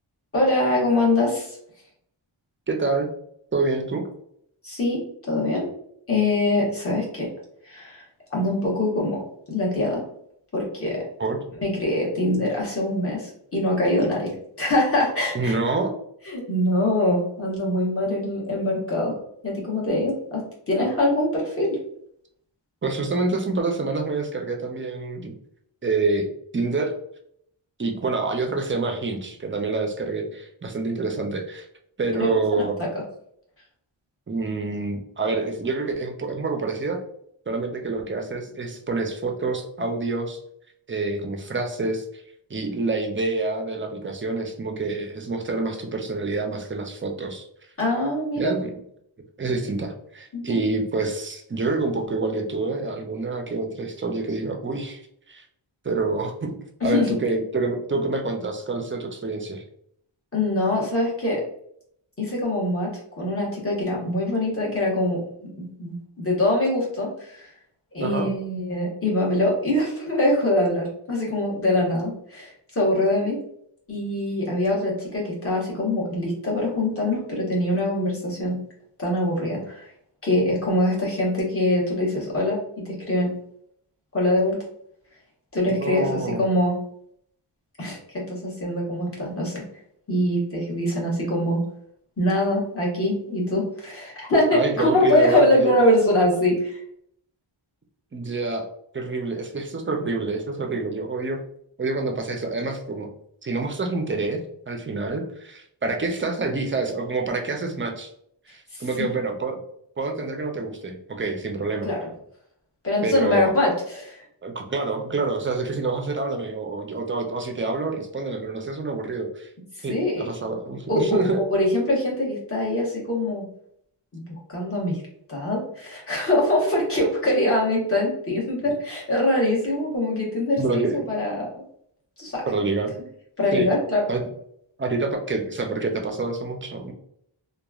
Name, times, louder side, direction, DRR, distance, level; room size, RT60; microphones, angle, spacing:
voice 1, 0.3-1.6 4.6-5.0 5.3-5.7 6.1-7.3 7.6-9.2 9.5-10.0 10.5-11.0 11.6-15.5 16.3-19.2 19.4-21.8 32.2-32.9 47.8-48.5 50.3-50.6 56.8-57.1 60.3-61.4 62.2-67.5 67.9-73.4 73.9-78.6 79.0-79.9 80.2-83.3 84.1-84.6 85.5-86.8 87.8-89.6 90.1-91.6 92.2-96.8 108.7-109.1 111.8-112.0 112.8-114.2 119.7-120.3 120.9-123.5 124.1-124.2 124.5-125.0 125.3-131.5 132.2-132.4 133.4-134.0, left 1 dB, 30° left, -4 dB, 1.1 m, -23 dB
voice 2, 2.7-3.1 3.5-4.0 11.2-11.4 15.3-15.9 22.8-25.3 25.8-26.3 26.5-26.9 27.8-31.7 32.0-32.8 34.3-37.0 37.5-40.4 40.9-42.2 42.5-47.5 48.4-48.8 49.4-55.0 55.3-55.4 55.8-56.6 56.8-59.6 68.0-68.3 85.7-86.4 94.5-95.7 98.1-98.6 98.9-101.4 101.8-103.1 103.4-104.4 104.7-108.1 108.5-109.6 110.0-111.9 113.0-113.5 114.4-119.5 119.8-121.5 130.5-131.0 132.5-132.9 133.5-133.7 134.1-134.2 134.8-136.9, right 3 dB, 30° right, 4 dB, 0.3 m, -27 dB
2.9 x 2.3 x 2.3 m, 0.70 s
wide cardioid pair, 100°, 48 cm